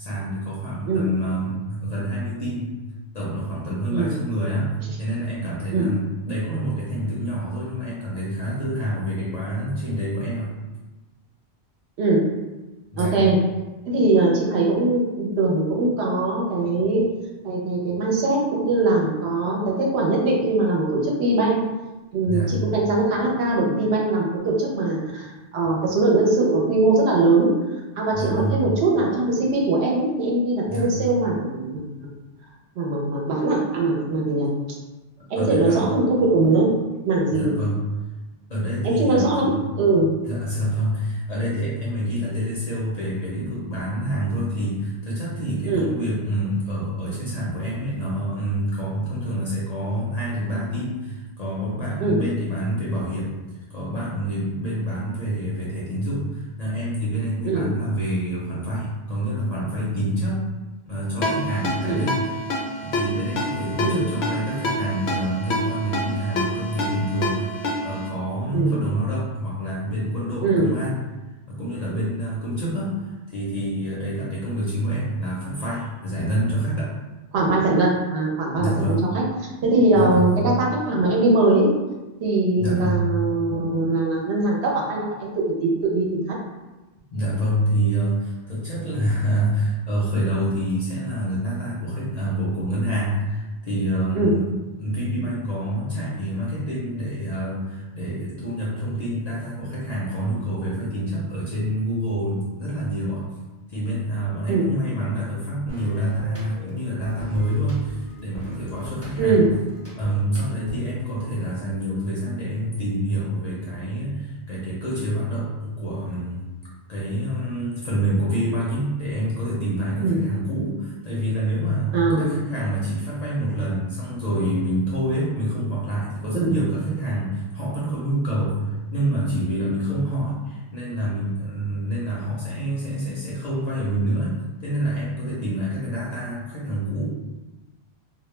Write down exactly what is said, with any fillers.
sàn thì có khoảng Ừm. tầm, ờm, gần hai mươi team, tổng là khoảng tầm hơn vài Ừm. trăm người á. Thế nên là em cảm thấy là Ừm. đấy cũng là một cái thành tựu nhỏ thôi, nhưng mà em cảm thấy khá là tự hào về cái quá trình đấy của em ạ. Ừm, ô Dạ. kê. Thế thì, ờ, chị thấy cũng Tường thì cũng có cái cái cái cái mindset cũng như là có cái kết quả nhất định khi mà làm một tổ chức VBank. Ừm, Dạ. chị cũng đánh giá nó khá là cao bởi vì VBank là một cái tổ chức mà, ờ, cái số lượng nhân sự và quy mô rất là lớn. À, và chị Dạ hỏi vâng. thêm một chút là trong cái xê vê của em ấy, thì em ghi là Dạ. telesale mảng mảng mảng mảng mảng bán à? À, mảng mảng gì nhỉ? Em có Ở thể đây nói rõ là hơn công việc của mình không? Mảng gì? Dạ vâng. Ở đây Em chưa thì, nói rõ ờm lắm. Ừ. dạ, dạ vâng. Ở đây thì em mới ghi là telesale về cái lĩnh vực bán hàng thôi, thì thực chất thì cái Ừm. công việc, ừm, ở ở trên sàn của em ấy nó, ừm, có thông thường là sẽ có hai đến ba team. Có bạn Ừm. bên thì bán về bảo hiểm, có bạn thì bên bán về về thẻ tín dụng. Ờ, em thì bên em thì Ừm. bán là về khoản vay, có nghĩa là khoản vay tín chấp, ờ, cho khách hàng tại Ừm. đây. Thì bên em sẽ phải hỗ trợ Ừm. cho vay các khách hàng, ờ, liên quan đến đi làm công việc bình thường, ờ, có Ừm. hợp đồng lao động hoặc là bên quân đội, Ừm. công an, ờ, cũng như là bên, ơ, công chức á. Thì thì đấy là cái công việc chính của em là khoản vay, giải ngân cho khách ạ. Khoản vay giải ngân, à, khoản vay và Dạ giải ngân vâng. cho khách. Thế thì, Dạ ờ, vâng. cái data khách hàng mà em đi mời ấy, thì Dạ vâng. là là là ngân hàng cấp à, hay là bọn em tự phải tìm tự đi tìm khách? Dạ vâng, thì, ờ, thực chất là, ờ, khởi đầu thì sẽ là data của khách à, của của ngân hàng. Thì, Ừm. ờm, VPBank có chạy marketing để, ờ, để thu nhập thông tin data của khách hàng có nhu cầu về vay tín chấp ở trên Google rất là nhiều ạ. Thì bên à, bọn em Ừm. cũng may mắn là được phát nhiều data cũng như là data mới luôn để mà có thể báo cho khách hàng. Ừm. Ờm, sau đấy thì em có thể là dành nhiều thời gian để em tìm hiểu về cái cái cái cơ chế hoạt động của, ừm, cái, ưm, phần mềm của VPBank ấy, để em có thể tìm lại các Ừm. khách hàng cũ. Tại vì là nếu mà À. các khách hàng mà chỉ phát vay một lần xong rồi mình thôi ấy, mình không hỏi lại thì có rất Ừm. nhiều các khách hàng họ vẫn có nhu cầu, nhưng mà chỉ vì là mình không hỏi nên là mình ừm, nên là họ sẽ sẽ sẽ sẽ không vay ở mình nữa ấy. Thế nên là em có thể tìm lại các cái data khách hàng cũ.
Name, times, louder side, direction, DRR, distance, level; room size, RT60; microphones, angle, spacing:
voice 1, 0.0-2.7 3.1-4.7 5.0-10.5 12.9-13.2 22.2-22.5 28.1-28.6 30.7-30.9 35.2-35.9 37.3-37.8 38.5-39.8 40.2-60.4 60.8-62.2 62.4-71.0 71.5-77.0 78.6-79.0 79.9-80.3 82.6-83.0 87.1-94.5 94.8-103.3 103.7-109.4 109.9-137.2, right 1 dB, 50° left, -7 dB, 0.5 m, -27 dB
voice 2, 13.0-13.4 13.9-17.0 17.4-21.6 22.1-27.5 28.0-31.8 32.8-34.5 35.3-36.7 37.1-37.5 38.8-40.1 45.7-45.9 52.0-52.2 57.4-57.7 61.8-62.0 63.8-64.1 68.5-68.7 70.4-70.7 72.6-72.8 77.3-81.7 82.2-85.3 85.6-86.4 94.1-94.3 104.5-104.6 109.2-109.5 120.0-120.2 121.9-122.3 126.3-126.5, right 2 dB, 70° right, -2 dB, 0.8 m, -21 dB
Ringtone, 61.2-68.1, left 1 dB, 70° left, 0.8 m, -28 dB
sound 1, 105.7-111.0, equal, 15° right, 0.6 m, -38 dB
2.2 x 2.0 x 3.1 m, 1.1 s
omnidirectional pair, 1.2 m